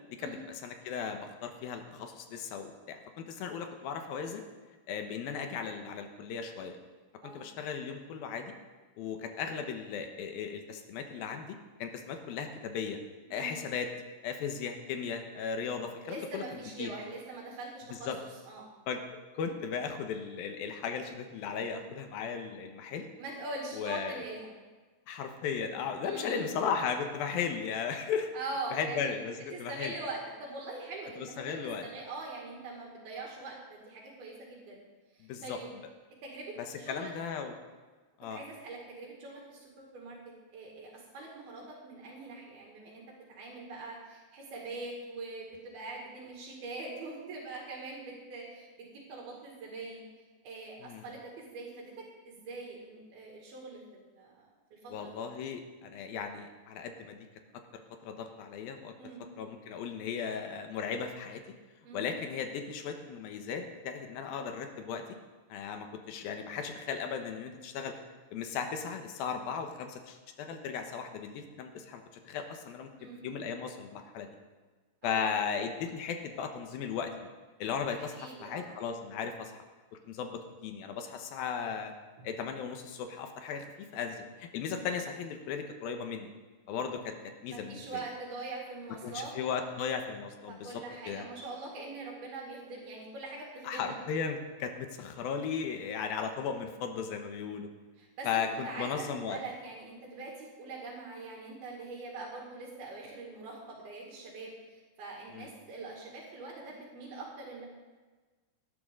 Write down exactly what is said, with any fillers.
دي كانت بتبقى سنة كده باختار فيها التخصص لسه وبتاع، فكنت السنة الأولى كنت باعرف أوازن آآ بإن أنا آجي على ال على الكلية شوية، فكنت باشتغل اليوم كله عادي، وكانت أغلب ال آآ التسليمات اللي عندي كانت تسليمات كلها كتابية، آآ حسابات، آآ فيزيا، كيميا، آآ رياضة، فالكلام ده لسه كله ما كان فيش بالإيد. لسه ما دخلتش بالضبط. تخصُّص، آه. فكنت باخد ال ال الحاجة الشيتات اللي عليّا آخدها معايا ال المحل ما تقولش، و تقعد تنقلها. حرفيًا آه، لأ مش هانقل بصراحة، أنا كنت باحل يع آه، باحب يعني أنقل بس كنت باحل. بتستغل وقتك، طب والله حلو كنت إن أنت كنت باستغل بتستغ وقتي. آه، يعني أنت ما بتضيّعش وقت، دي حاجة كويسة جدًا. بالضبط، طيب ب تجربة بس الكلام شغلك ده و كنت عايزة آه. أسألك تجربة شغلك في السوبر ماركت آآ آآ أثقلت مهاراتك من أنهي ناحية؟ يعني بما إن أنت بتتعامل بقى حسابات وبتبقى قاعد بتنقل شيتات وبتبقى كمان بت بتجيب طلبات للزباين، آآ إمم. أثقلتك إزاي؟ فادتك إزاي الم آآ الشغل في ال في الفترة دي؟ والله أنا يعني على قد ما دي كانت أكتر فترة ضغط عليّا، وأكتر إمم. فترة ممكن أقول إن هي مرعبة في حياتي، إمم. ولكن هي ادّتني شوية المميزات بتاعة إن أنا أقدر أرتّب وقتي، أنا ما كنتش يعني ما حدش يتخيل أبدًا إن أنت تشتغل من الساعة تسعة للساعة أربعة وخمسة تشتغل، ترجع الساعة واحدة تنام، تصحى، ما كنتش أتخيل أصلًا إن أنا ممكن في إمم. يوم من الأيام أوصل للمرحلة دي. آه. فادّتني حتّة بقى تنظيم الوقت دي، اللي هو أنا بقيت أصحى في حقيقي ميعاد آه. خلاص أنا عارف أصحى، كنت مضبّط روتيني، أنا باصحى الساعة آآ تمانية ونص الصبح أفطر حاجة خفيفة أنزل. الميزة التانية صحيح إن الكلية دي كانت قريبة منّي، فبرضه كانت كانت ما ميزة فيش بالنسبة لي. وقت ضايع في ما كانش المواصلات، في وقت ضايع في المواصلات، فكل بالضبط حاجة ما كده. شاء الله كأن ربنا بيخدم يعني كل حاجة بتخدمك. حرفيًا كانت متسخّرة لي يعني على طبق من فضة زي ما بيقولوا، بس كنت فكنت عايزة بانظّم وقتي. أسألك يعني أنت دلوقتي في أولى جامعة، يعني أنت اللي هي بقى برضه لسه أواخر المراهقة، بدايات الشباب، إمم. فالناس ال الشباب في الوقت ده بتميل أكتر إن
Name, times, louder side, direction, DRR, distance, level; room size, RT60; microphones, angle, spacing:
voice 1, 0.1-4.4 4.9-6.8 7.2-8.5 9.0-13.0 13.3-13.9 14.2-16.9 17.9-18.2 18.9-19.0 19.3-23.1 23.7-24.3 25.1-28.3 28.7-29.9 31.2-31.9 35.2-35.6 36.6-37.5 38.2-38.4 50.8-51.1 54.9-57.3 57.7-58.9 59.4-61.4 61.9-65.0 65.5-68.0 68.3-74.3 75.0-77.1 77.6-79.5 80.1-81.9 82.2-86.3 86.7-88.0 89.0-91.3 93.6-97.7 98.2-99.4 105.3-105.5, left 6 dB, 80° left, 5 dB, 2.8 m, -36 dB
voice 2, 16.1-18.1 18.5-18.7 23.2-24.5 26.0-26.5 28.3-29.1 29.5-31.5 31.8-34.8 35.1-35.7 36.2-37.1 38.3-40.2 40.5-43.0 43.3-50.0 50.4-51.9 52.2-54.5 54.7-55.1 59.0-59.2 61.8-62.1 73.0-73.2 75.0-75.3 77.9-78.7 82.2-82.3 84.6-84.9 87.5-89.3 90.5-93.9 98.0-107.7, right 3 dB, 85° right, -3 dB, 4.2 m, -43 dB
18.5 x 11.5 x 3.7 m, 1.3 s
omnidirectional pair, 4.2 m